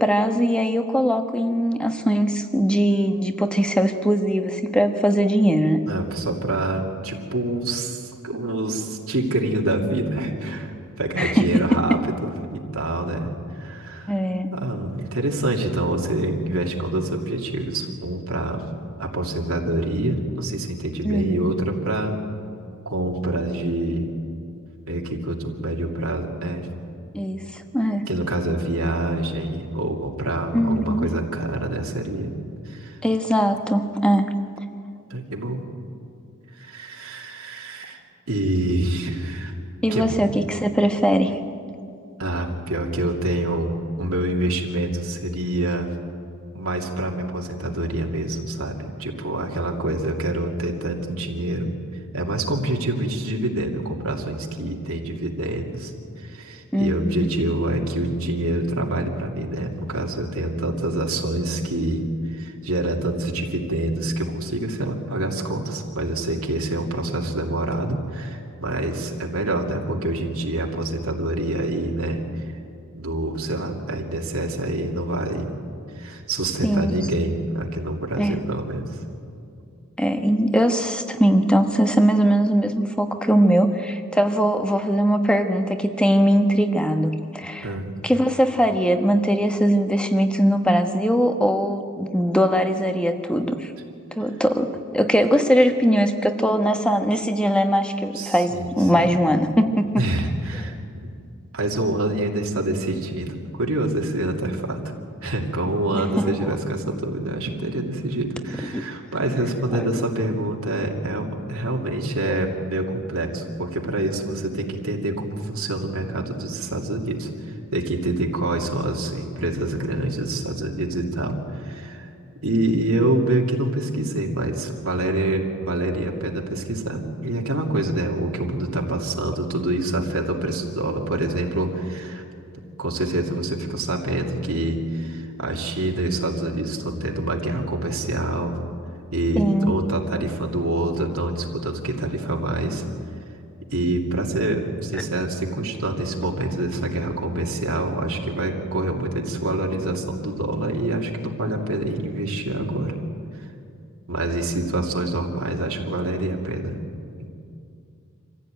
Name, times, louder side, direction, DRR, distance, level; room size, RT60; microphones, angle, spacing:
voice 1, 0.0-5.8 11.2-12.0 14.1-14.5 21.0-21.5 27.1-27.4 27.7-28.1 30.5-31.1 33.0-34.3 39.8-41.4 56.7-57.3 76.6-77.0 78.2-78.4 80.0-87.7 88.0-93.7 94.1-100.1 105.9-106.5 108.7-108.8 109.7-109.9 139.3-139.7 144.9-145.0, equal, 5° left, 6 dB, 1.2 m, -21 dB
voice 2, 5.9-14.1 14.5-18.6 19.0-22.2 22.9-24.1 24.9-26.7 28.1-32.3 32.6-33.0 35.1-35.6 36.6-38.0 38.3-39.5 39.9-40.3 42.2-45.9 46.5-51.8 52.1-55.9 56.2-62.0 62.3-72.2 72.9-75.5 75.9-78.9 87.6-87.9 98.1-99.1 100.0-100.8 101.0-101.1 101.5-104.8 105.2-122.1 122.4-132.2 132.8-138.6 139.1-142.8 143.7-152.9 154.1-156.8 157.2-157.3, right 1 dB, 90° right, 0 dB, 2.7 m, -26 dB
25.5 x 15.5 x 9.1 m, 2.5 s
head